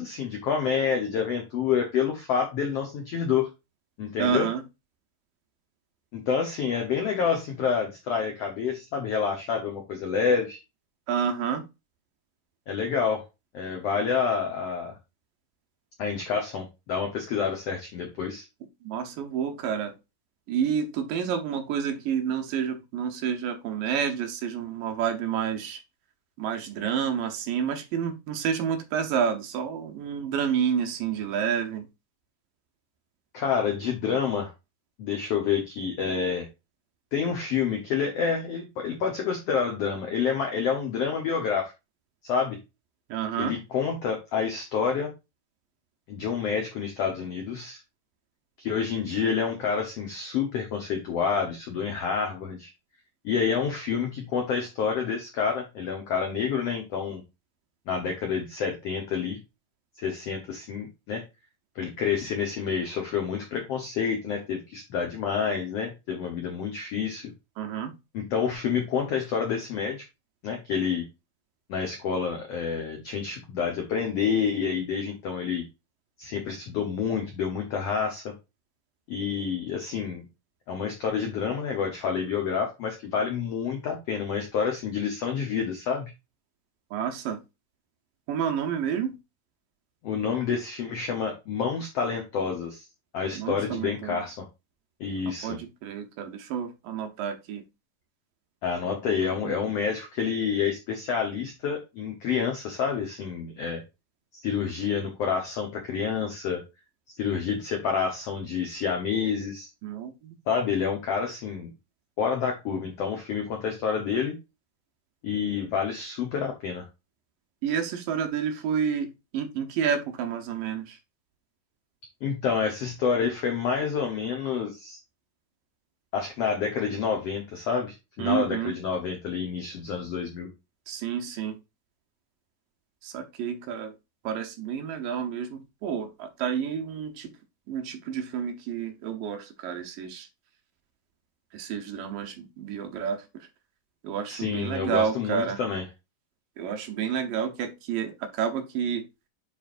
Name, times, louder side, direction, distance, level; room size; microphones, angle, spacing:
voice 1, 0.0-3.5 4.0-4.5 6.1-10.6 12.7-13.2 13.5-15.0 16.0-18.4 33.3-34.5 35.0-36.5 37.1-41.7 42.2-42.6 43.4-45.1 46.1-47.8 48.6-52.7 53.2-57.2 57.9-59.4 60.0-61.2 61.7-67.3 68.1-70.0 70.4-71.0 71.7-75.6 76.2-78.2 79.1-80.2 80.7-86.1 90.0-92.9 93.1-94.4 95.0-95.6 98.6-103.8 104.3-106.6 107.2-109.7 110.5-111.7 112.2-114.3 115.2-116.8 122.2-125.0 126.1-130.5 144.3-145.8, left 6 dB, 75° left, 1.4 m, -28 dB
voice 2, 4.2-4.6 11.1-11.6 18.8-19.9 20.5-25.8 26.4-31.9 43.1-43.6 67.6-67.9 86.9-87.4 88.3-89.1 93.3-94.2 95.4-97.6 99.2-99.7 109.8-110.4 117.6-121.0 128.2-128.7 130.9-131.6 133.0-133.9 134.2-137.3 137.7-140.3 141.5-143.5 144.0-145.6 146.6-149.0, right 7 dB, 75° right, 2.5 m, -29 dB
9.0 x 4.3 x 2.5 m
omnidirectional pair, 4.2 m